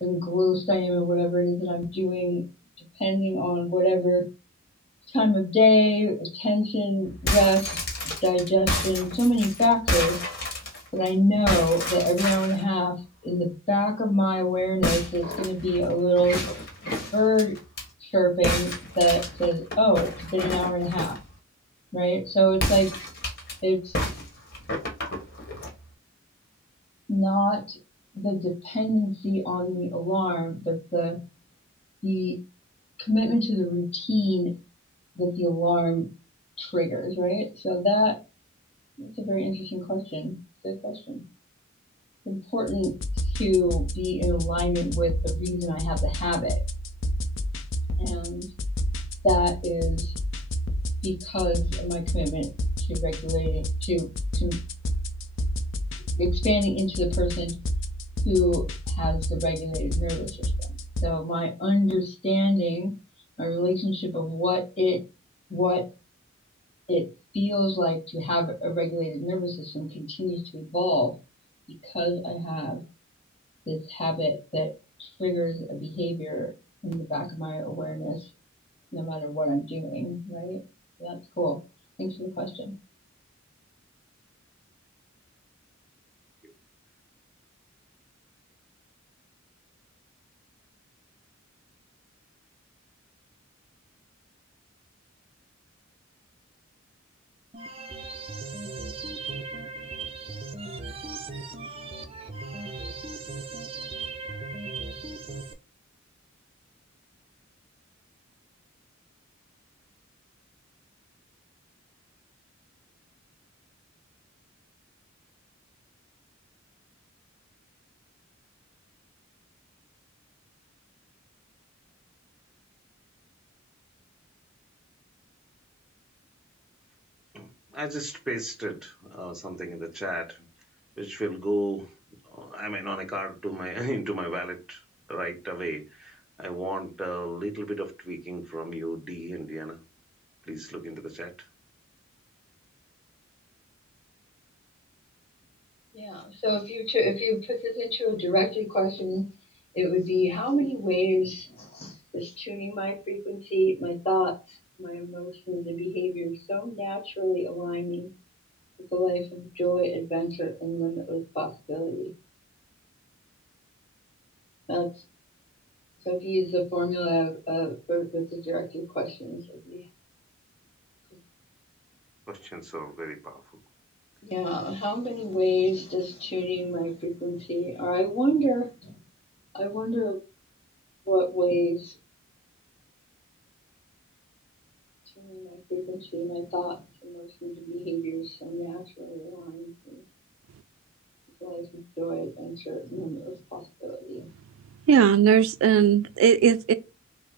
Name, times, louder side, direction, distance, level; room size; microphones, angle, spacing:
voice 1, 0.0-2.4 3.0-4.2 5.1-7.8 8.2-10.2 10.9-16.4 17.1-17.6 18.0-21.2 21.9-22.9 23.6-23.9 27.1-27.8 28.1-31.2 32.0-32.4 33.1-34.5 35.2-36.1 36.6-38.2 39.0-40.4 40.6-41.2 42.3-42.9 43.4-46.6 48.0-48.5 49.2-50.1 51.0-52.5 52.9-54.1 54.3-54.6 56.2-57.6 58.2-58.7 59.0-60.5 61.0-62.9 63.4-65.0 65.5-65.8 66.9-67.1 67.3-71.1 71.8-72.8 73.7-74.7 75.2-76.5 76.8-78.2 78.9-80.6 81.0-81.6 82.0-82.7 145.9-149.2 149.7-151.5 151.8-154.3 154.8-158.1 158.9-162.1 164.7-164.9 166.1-169.4 169.7-169.8 174.2-178.7 179.5-180.2 181.1-181.9 185.2-189.7 191.4-194.3, equal, 30° left, 1.0 m, -26 dB
sound 1, 7.1-11.1 11.5-12.6 14.8-17.8 18.4-21.3 22.5-23.5 23.9-25.7, left 1 dB, 50° left, 1.2 m, -30 dB
sound 2, 42.7-61.1, equal, 70° left, 0.6 m, -29 dB
sound 3, 97.5-105.5, right 4 dB, 30° right, 0.6 m, -37 dB
voice 2, 127.3-130.5 131.0-131.9 132.2-134.8 135.1-139.8 140.5-141.3 172.3-173.4, right 1 dB, 5° right, 0.9 m, -34 dB
voice 3, 194.9-196.7, right 8 dB, 80° right, 0.3 m, -18 dB
5.5 x 2.1 x 3.7 m
head